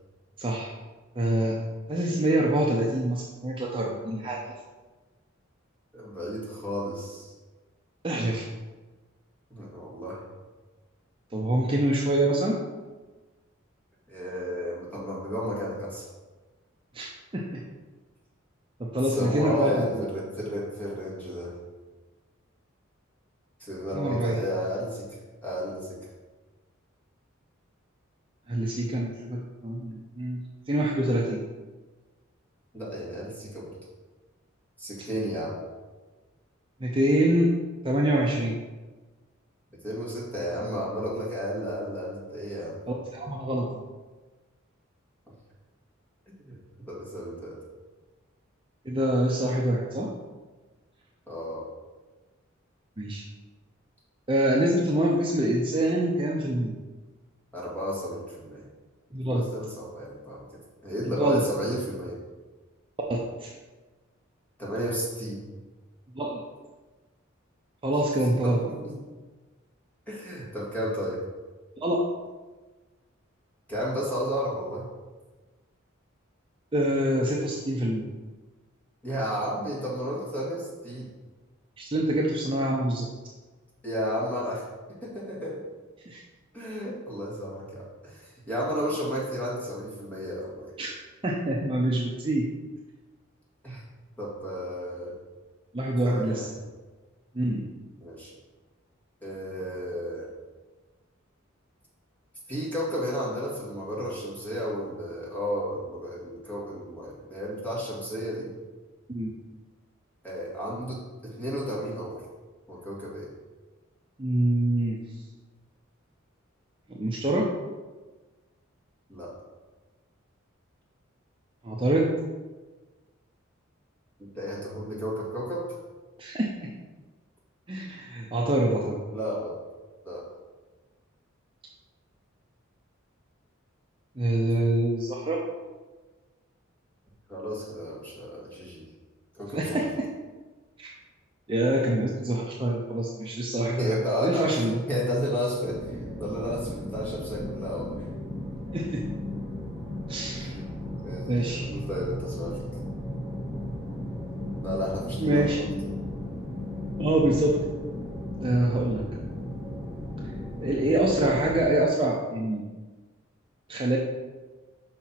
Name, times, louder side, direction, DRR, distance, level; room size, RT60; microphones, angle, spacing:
voice 1, 0.4-0.7 1.2-1.6 1.9-4.4 8.0-8.5 11.3-12.6 16.9-17.1 17.3-17.6 18.9-20.0 23.9-24.4 28.5-30.4 30.7-31.4 36.8-37.5 37.8-38.6 42.9-43.8 48.9-50.1 53.0-53.2 54.3-56.7 59.1-59.4 61.2-61.4 63.1-63.5 66.2-66.4 67.8-68.6 71.8-72.0 76.7-78.0 81.8-83.1 86.1-86.2 90.8-90.9 91.2-92.5 95.7-96.5 97.3-97.7 109.1-109.3 114.2-115.0 116.9-117.5 121.6-122.2 126.2-126.7 127.7-129.0 134.2-135.4 139.5-139.9 140.8-140.9 141.5-144.8 148.7-149.0 150.1-150.6 151.3-151.7 155.2-155.6 157.0-157.6 158.4-159.0 160.6-162.6 163.7-164.0, right 1 dB, 25° right, -2 dB, 0.7 m, -25 dB
voice 2, 5.9-7.3 9.5-10.2 14.1-16.0 19.0-21.5 23.6-25.1 25.4-26.0 32.7-33.7 34.8-35.6 39.8-42.8 46.4-47.6 51.3-51.6 57.5-58.6 59.1-60.4 60.8-62.2 64.6-65.4 68.4-69.0 70.1-71.2 73.7-74.9 79.0-81.1 83.8-84.6 85.0-85.6 86.5-90.7 93.6-93.8 94.2-95.1 96.0-96.6 98.0-98.3 99.2-100.3 102.5-108.5 110.2-112.2 112.7-113.3 119.1-119.3 124.2-125.6 129.1-129.5 130.1-130.2 137.3-138.9 139.3-139.8 143.8-148.1 150.3-150.5 151.0-152.6 154.6-155.7, equal, 10° left, -6 dB, 2.1 m, -32 dB
sound 1, 145.6-161.6, left 1 dB, 10° right, 1.3 m, -35 dB
5.6 x 4.5 x 5.7 m, 1.3 s
head